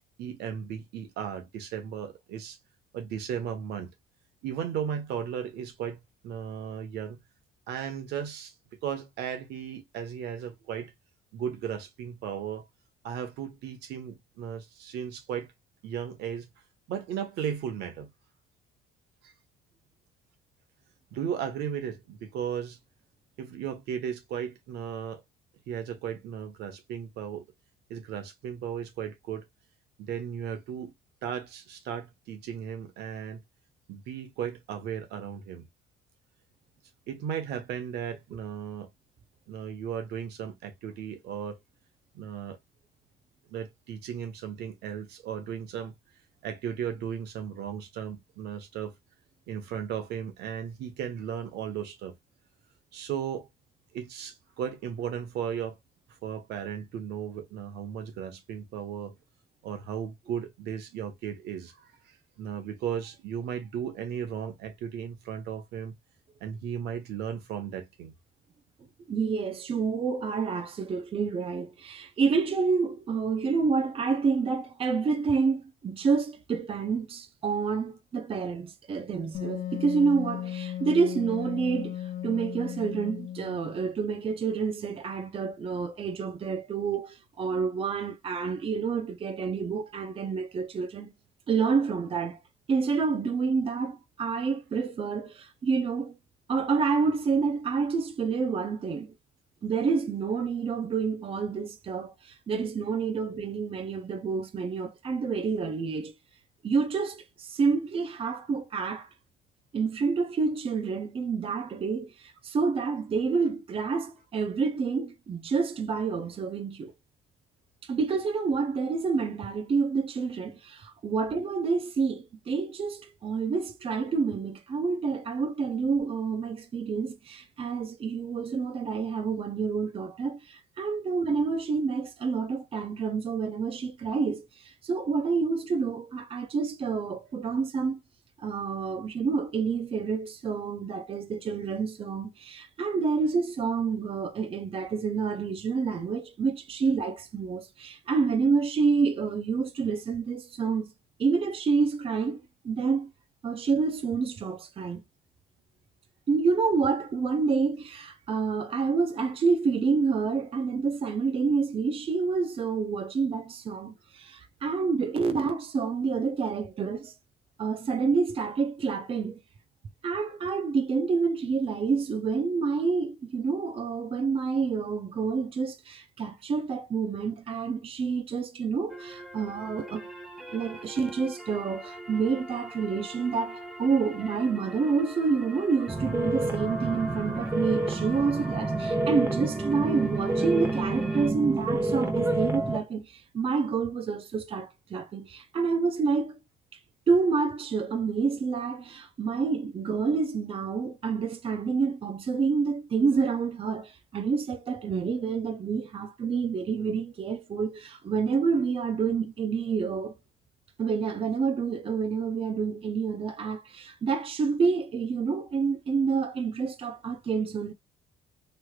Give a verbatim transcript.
E M B E R, December is a December month. Even though my toddler is quite uh, young, I am just because and he as he has a quite good grasping power. I have to teach him uh, since quite young age, but in a playful manner. Do you agree with it? Because if your kid is quite uh, he has a quite uh, grasping power, his grasping power is quite good, then you have to touch start teaching him and be quite aware around him. It might happen that uh, uh, you are doing some activity or uh, that teaching him something else or doing some activity or doing some wrong stuff, uh, stuff in front of him, and he can learn all those stuff. So it's quite important for your for a parent to know uh, how much grasping power or how good this your kid is now, because you might do any wrong activity in front of him and he might learn from that thing. Yes, you are absolutely right. Eventually, uh, you know what? I think that everything just depends on the parents uh, themselves, because you know what? There is no need to make your children uh, uh, to make your children sit at the uh, age of their two or one, and you know to get any book and then make your children learn from that. Instead of doing that, I prefer, you know or, or I would say that I just believe one thing. There is no need of doing all this stuff. There is no need of bringing many of the books, many of at the very early age. You just simply have to act in front of your children in that way, so that they will grasp everything just by observing you. Because you know what, there is a mentality of the children, whatever they see they just always try to mimic. I will tell i would tell you uh, my experience. As you also know that I have a one year old daughter, and uh, whenever she makes a lot of tantrums or whenever she cries, so what I used to do, i, I just uh, put on some uh, you know any favorite song, that is the children's song. And there is a song uh, in, in- that is in a regional language which she likes most. And whenever she uh, used to listen these songs, even if she is crying, then uh, she will soon stop crying. And you know what? One day, uh, I was actually feeding her, and in the simultaneously, she was uh, watching that song. And in that song, the other characters uh, suddenly started clapping, and I didn't even realize when my you know uh, when my uh, girl just captured that moment, and she just you know uh, uh, like she just uh, made that relation that, oh, my mother also you know used to do the same thing in front of me, she also claps. And just by watching the characters in that song as they were clapping, my girl was also started clapping. And I was like too much amazed that my girl is now understanding and observing the things around her. And you said that very well, that we have to be very very careful whenever we are doing any uh, when, whenever do uh, whenever we are doing any other act that should be you know in in the interest of our kids only.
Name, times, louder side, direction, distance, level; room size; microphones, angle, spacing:
voice 1, 0.2-2.6 2.9-3.9 4.4-7.2 7.7-8.5 8.8-10.9 11.3-12.6 13.0-15.5 15.8-16.5 16.9-18.1 19.2-19.3 21.1-22.8 23.4-25.2 25.7-27.5 27.9-29.4 30.0-30.9 31.2-33.4 33.9-35.7 37.1-38.9 39.5-41.6 42.1-42.6 43.5-45.9 46.4-48.9 49.5-52.2 52.9-53.5 53.9-55.8 56.2-59.2 59.6-61.9 62.4-66.0 66.4-68.1, right 8 dB, 80° right, 1.1 m, -35 dB
voice 2, 69.1-91.1 91.5-92.4 92.7-96.2 96.5-99.1 99.6-106.1 106.6-109.1 109.7-116.9 117.8-138.0 138.4-150.9 151.2-153.1 153.4-155.0 156.3-167.1 167.6-169.4 170.0-180.1 180.5-196.4 196.7-196.8 197.1-210.2 210.8-217.7, right 5 dB, 35° right, 0.6 m, -28 dB
Wind instrument woodwind instrument, 79.3-83.8, left 11 dB, 55° left, 0.7 m, -36 dB
sound 1, 178.9-191.3, right 1 dB, ahead, 0.7 m, -43 dB
sound 2, 185.9-192.8, right 2 dB, 15° right, 1.2 m, -28 dB
3.2 x 3.1 x 2.2 m
cardioid pair, 110°, 17 cm